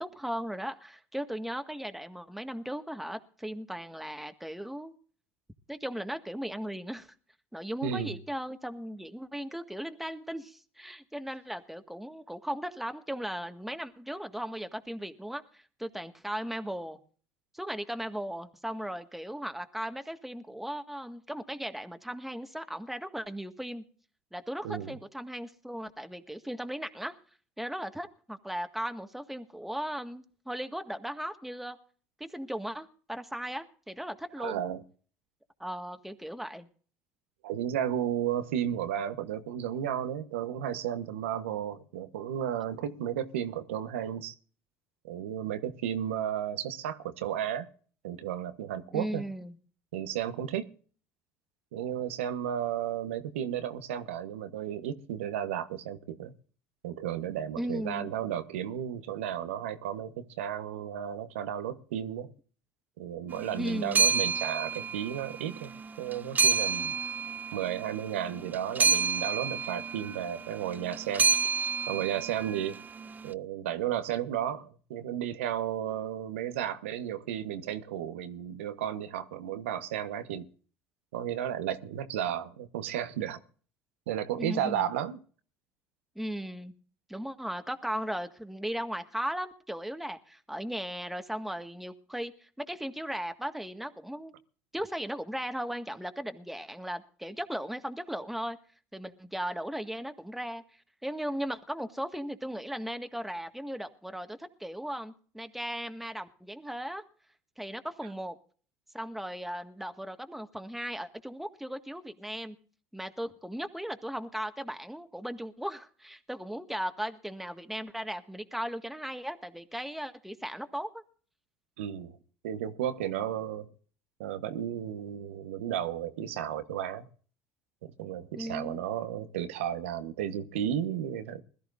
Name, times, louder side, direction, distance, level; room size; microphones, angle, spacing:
voice 1, 0.0-4.9 5.7-7.1 7.5-17.0 17.5-23.8 24.3-27.2 27.6-31.8 32.2-34.6 35.6-36.7 48.9-49.6 57.6-58.1 63.6-64.1 84.4-84.9 86.2-86.7 87.1-94.3 94.7-98.6 98.9-100.6 101.0-107.0 107.6-108.3 108.9-112.6 112.9-121.0 128.3-128.8, equal, 5° right, 1.8 m, -37 dB
voice 2, 7.8-8.1 24.6-25.0 34.4-34.8 37.4-44.3 45.0-47.7 48.0-49.2 49.9-50.7 51.7-56.3 56.8-62.3 63.0-65.7 66.0-67.0 67.5-71.3 71.9-72.8 73.2-80.5 81.1-83.4 84.1-85.2 121.8-122.2 122.4-123.7 124.2-127.1 128.0-131.4, right 10 dB, 90° right, 1.2 m, -33 dB
sound 1, 63.3-73.3, right 5 dB, 25° right, 0.5 m, -29 dB
21.0 x 14.0 x 2.6 m
hypercardioid pair, 80°, 7 cm